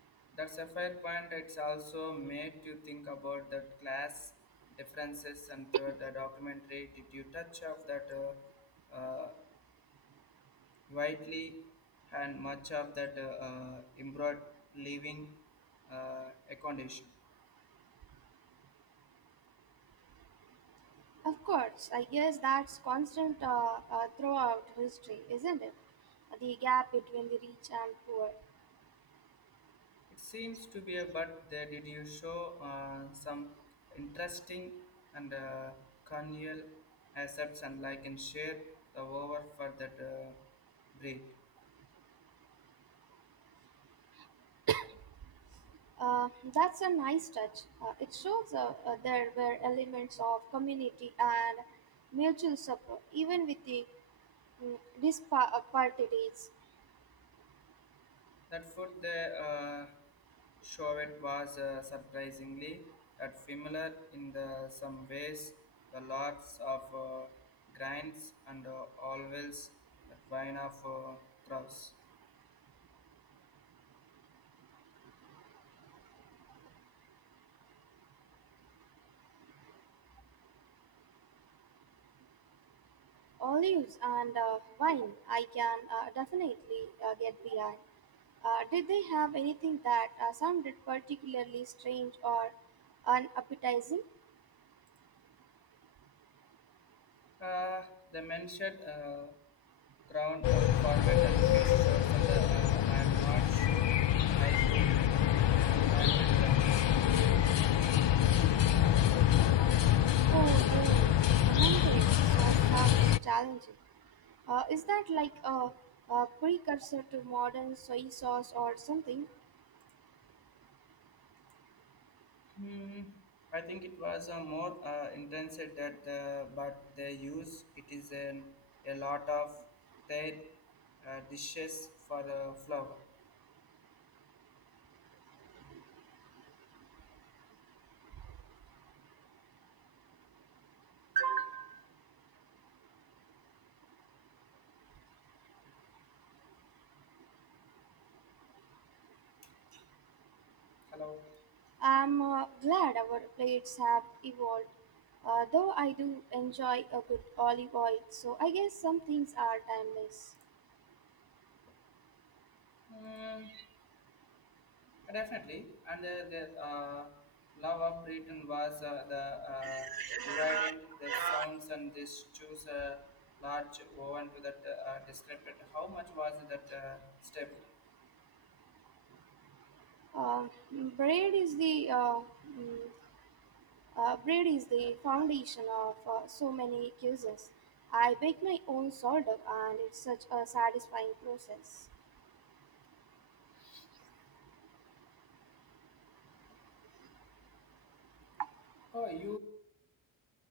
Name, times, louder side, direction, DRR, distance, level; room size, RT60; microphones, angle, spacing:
voice 1, 0.3-4.2 4.8-8.4 8.9-9.3 10.9-11.6 12.1-14.4 14.7-15.3 15.9-17.0 30.2-33.5 33.9-34.7 35.1-35.8 36.1-36.7 37.1-38.6 38.9-40.4 40.9-41.2 58.5-59.9 60.6-62.9 63.2-65.5 65.9-67.3 67.7-69.7 70.3-71.2 71.5-71.9 97.4-99.3 100.1-104.0 104.4-104.9 105.6-106.6 122.6-123.1 123.5-128.5 128.8-129.6 130.1-130.4 131.0-133.0 150.9-151.2 162.9-163.5 165.1-167.1 167.6-169.9 170.2-173.0 173.4-177.6 193.6-193.8 198.9-199.4, left 3 dB, 25° left, 7 dB, 3.8 m, -41 dB
voice 2, 21.2-25.7 26.4-28.3 44.7-44.9 46.0-51.6 52.1-53.8 54.6-56.3 83.4-87.8 88.4-92.5 93.1-94.0 110.3-111.2 111.5-113.6 114.5-115.7 116.1-119.3 141.2-141.8 151.8-154.7 155.2-160.1 169.6-170.7 171.0-171.5 180.1-182.9 184.0-187.4 187.9-191.6 198.4-198.5, right 8 dB, 45° right, 14 dB, 0.7 m, -33 dB
sound 1, 100.4-113.2, left 11 dB, 60° left, 0.8 m, -26 dB
28.5 x 13.0 x 8.6 m, 0.79 s
supercardioid pair, 45°, 49 cm